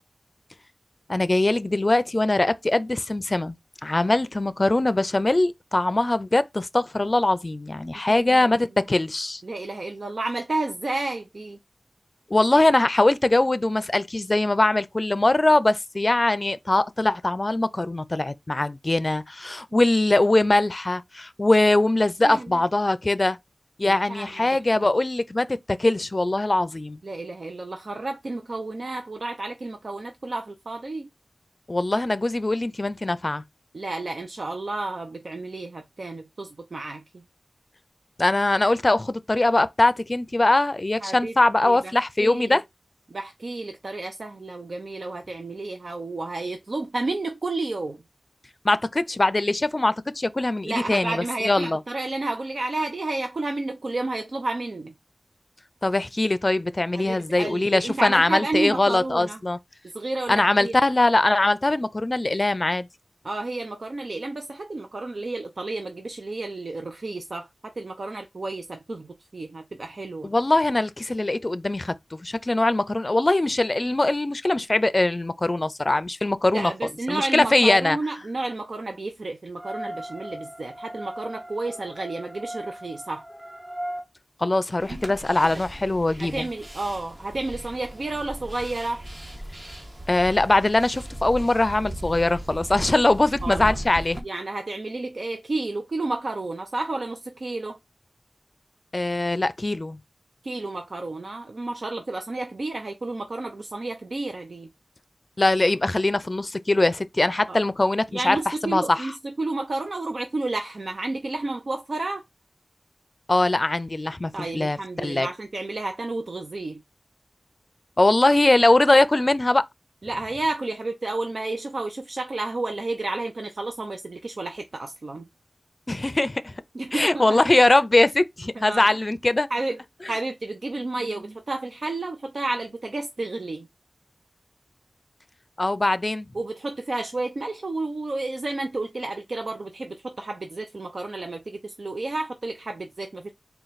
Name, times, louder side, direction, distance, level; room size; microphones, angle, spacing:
voice 1, 1.1-3.6 3.8-9.4 12.3-23.4 23.8-27.0 31.7-33.4 38.2-42.6 48.6-51.8 55.8-59.6 60.3-62.9 70.2-76.7 77.1-78.0 84.4-86.5 90.1-94.2 98.9-100.0 105.4-108.4 108.6-109.1 113.3-115.3 118.0-119.7 125.9-126.5 126.9-129.5 135.6-136.3, left 2 dB, 40° left, 0.4 m, -22 dB
voice 2, 8.1-8.6 9.4-11.6 22.2-22.6 23.8-24.9 27.0-31.1 33.7-37.2 41.0-41.3 41.6-41.9 42.2-42.6 43.1-48.0 50.6-54.9 56.9-59.4 59.9-60.7 63.2-70.3 76.5-83.3 86.2-89.0 93.4-93.8 94.2-97.8 100.4-104.7 107.5-107.6 108.1-112.2 114.3-116.8 120.0-125.3 126.7-127.4 128.6-128.9 129.5-129.8 130.1-133.7 136.3-143.3, right 2 dB, 75° right, 0.5 m, -31 dB
sound 1, 79.6-84.1, equal, 15° right, 0.8 m, -37 dB
Szpacza matka przegania intruza, 84.8-94.2, right 1 dB, 40° right, 1.3 m, -37 dB
4.2 x 2.3 x 3.9 m
wide cardioid pair, 60°, 0 cm